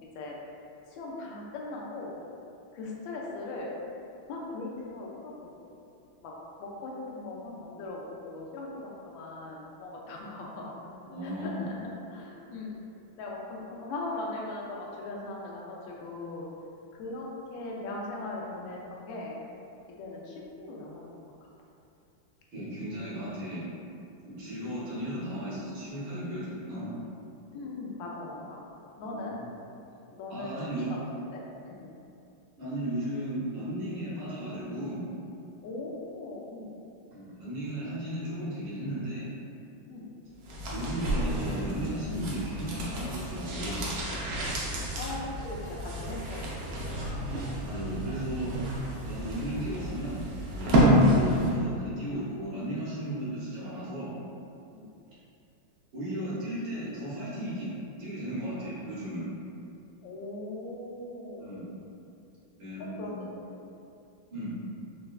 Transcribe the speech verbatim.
이제 시험 다 끝나고 그 스트레스를 막 데이트하고 풀었거든요. 막 먹고 싶은 거 막 만들어 먹고 시험 기간 동안 밥 먹었던 거. 음. 내가 그 밥 만들면서 막 주변 사람들 나눠주고 그렇게 대학 생활을 보냈던 게 이제는 취미로 남아있는 것 같아요. 어, 굉장히 나한테 좀 즐거웠던 일 로 남아있어서 취미로 연결됐구나. 음, 맞아, 맞아. 너는? 아, 너는 나는 취미가 요, 어떤데? 응. 나는 요즘 런닝에 빠져가지고, 오, 어, 런닝을 한 지는 조금 되긴 했는데, 응. 요즘에 런닝 하시는 분들이 굉장히 많아졌더라고. 어, 그치, 그치. 다 재밌어. 맞아. 그래서 나도 런닝대에 있으면 런닝머신으로 많이 뛰고 있고, 런닝 하시는 분들도 진짜 많아서, 오히려 뛸 때 더 파이팅 있게 뛰게 되는 것 같아, 요즘은. 오, 음, 네, 어, 뭐, 그러면 음.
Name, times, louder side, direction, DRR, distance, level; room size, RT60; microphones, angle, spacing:
voice 1, 0.0-0.4 0.9-2.1 2.7-3.7 4.3-5.3 6.2-6.3 6.6-10.8 11.2-11.8 12.1-12.8 13.2-16.5 17.0-19.4 19.9-21.2 24.4-24.5 27.5-28.6 29.0-29.4 30.1-31.0 31.3-31.9 35.6-36.7 39.9-40.1 45.0-46.5 46.9-47.3 49.1-49.2 54.7-54.9 60.0-61.7 63.0-63.2 63.5-63.6, left 2 dB, 75° left, -3 dB, 1.2 m, -39 dB
voice 2, 11.0-11.7 22.5-23.6 24.2-26.9 29.0-29.5 30.3-30.9 32.6-35.1 37.1-39.3 40.7-43.9 47.6-48.5 49.0-54.1 55.9-57.7 58.0-59.3 61.4-61.7 62.6-63.2 64.3-64.5, right 1 dB, 70° right, -10 dB, 1.7 m, -35 dB
sound 1, 40.4-51.6 51.9-52.0, equal, 85° right, 1.5 m, -29 dB
4.2 x 2.2 x 2.3 m, 2.6 s
omnidirectional pair, 2.2 m